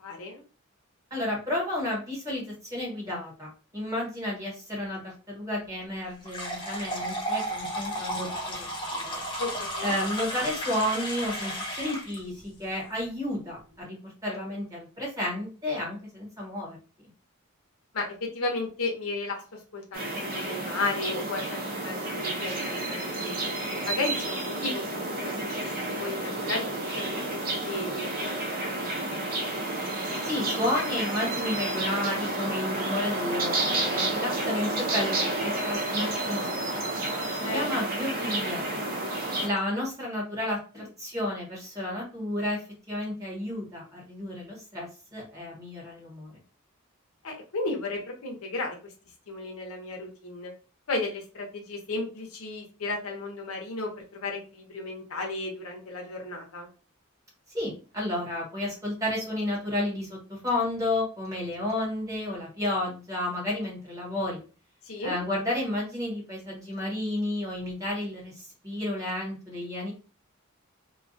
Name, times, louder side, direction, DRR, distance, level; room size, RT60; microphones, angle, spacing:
voice 1, 0.0-0.4 9.4-9.9 17.9-23.4 23.9-29.3 37.4-37.9 40.8-40.9 47.2-48.9 49.3-50.5 50.9-56.7 64.8-65.1, left 2 dB, 90° left, 1 dB, 0.8 m, -34 dB
voice 2, 1.1-8.6 8.9-9.2 9.8-16.8 30.2-36.8 37.1-38.6 39.4-42.6 42.9-46.3 57.5-64.4 65.0-69.9, left 1 dB, 15° right, -4 dB, 1.2 m, -32 dB
sound 1, 6.3-12.2, equal, 25° left, 0.6 m, -33 dB
sound 2, 19.9-39.5, right 2 dB, 40° right, 0.6 m, -30 dB
2.3 x 2.2 x 2.6 m, 0.36 s
head